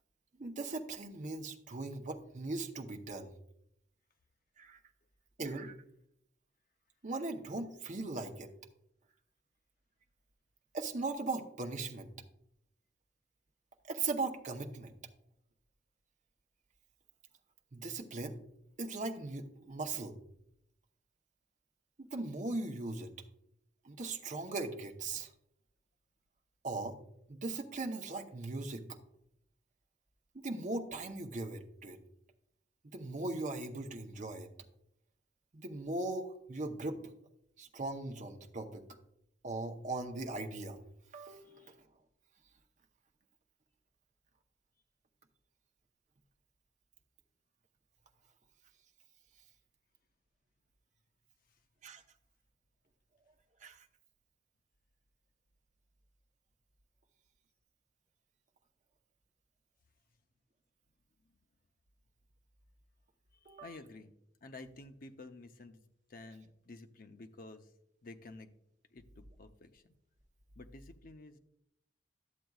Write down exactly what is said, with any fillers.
Discipline means doing what needs to be done, even when I don't feel like it. It's not about punishment, it's about commitment. Discipline is like mu- muscle. The more you use it, the stronger it gets. Or discipline is like music. The more time you give it to it, the more you are able to enjoy it, the more your grip strongs on the topic or on the idea. I agree. And I think people misunderstand discipline because they connect it to perfection. But discipline is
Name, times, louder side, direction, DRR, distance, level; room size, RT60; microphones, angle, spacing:
voice 1, 0.4-3.3 4.6-4.8 5.4-5.8 7.0-8.5 10.7-12.1 13.9-14.9 17.7-18.4 18.8-20.1 22.0-23.1 23.8-25.3 26.6-27.0 27.3-28.9 30.3-32.0 32.9-34.5 35.5-37.0 37.6-38.8 39.4-40.8 41.1-41.6 51.8-52.0 53.6-53.9 63.5-63.7, right 3 dB, 45° right, 4 dB, 0.8 m, -39 dB
voice 2, 41.4-41.7 63.3-64.1 64.4-65.8 66.1-67.7 68.0-68.5 68.9-69.9 70.6-71.4, left 2 dB, 50° left, 7 dB, 0.6 m, -52 dB
12.0 x 7.7 x 2.3 m, 0.77 s
head